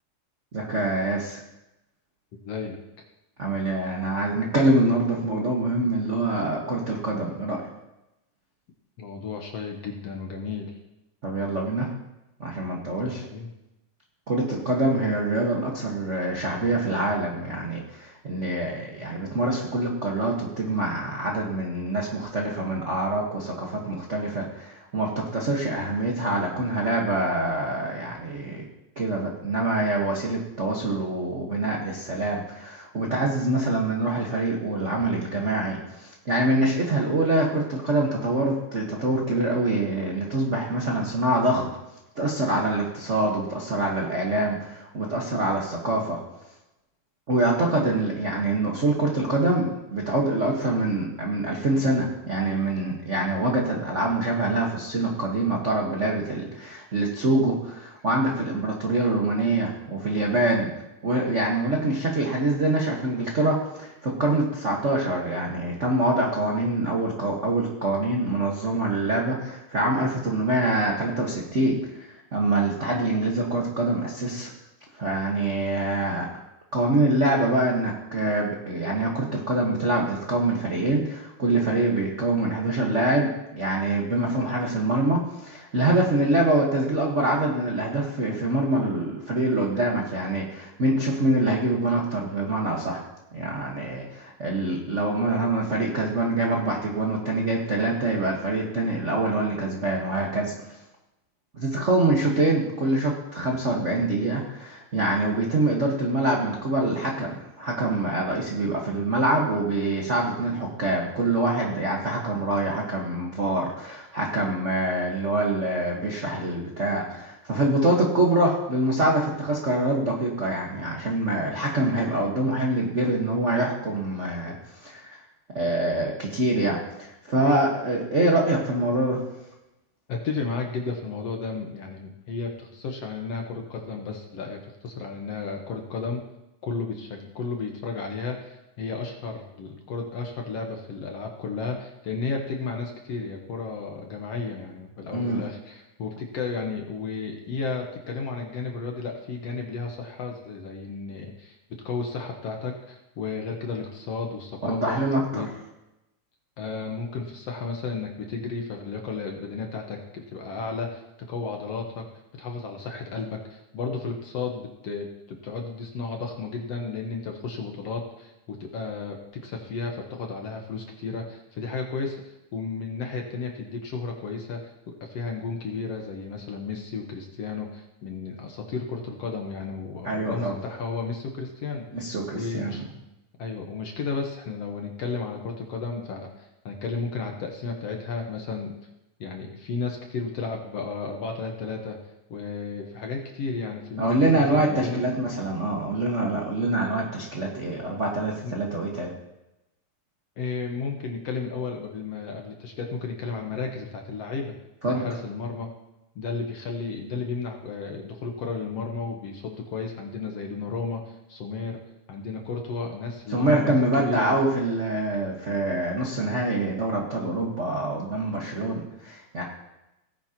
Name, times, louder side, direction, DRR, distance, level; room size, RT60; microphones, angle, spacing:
voice 1, 0.5-1.4 3.4-7.7 11.2-11.9 12.4-13.2 14.3-28.7 28.9-41.7 42.1-46.2 47.3-60.7 61.0-74.5 74.9-76.3 76.7-93.0 93.3-100.8 101.5-107.3 107.6-125.2 125.5-129.2 145.1-145.4 154.7-155.4 180.0-180.6 181.9-182.8 194.0-199.1 204.8-205.0 213.3-219.4, right 2 dB, 80° right, -2 dB, 0.6 m, -25 dB
voice 2, 2.5-2.8 9.0-10.7 13.0-13.5 130.1-136.2 136.6-151.6 151.8-155.0 155.3-155.5 156.6-161.0 161.3-162.0 162.4-174.6 174.9-182.8 183.4-188.7 189.2-192.0 192.3-195.0 198.4-198.6 200.4-204.6 204.8-205.7 206.2-211.8 212.1-214.4, left 4 dB, 60° left, 2 dB, 1.9 m, -33 dB
17.5 x 10.5 x 3.0 m, 0.92 s
omnidirectional pair, 3.8 m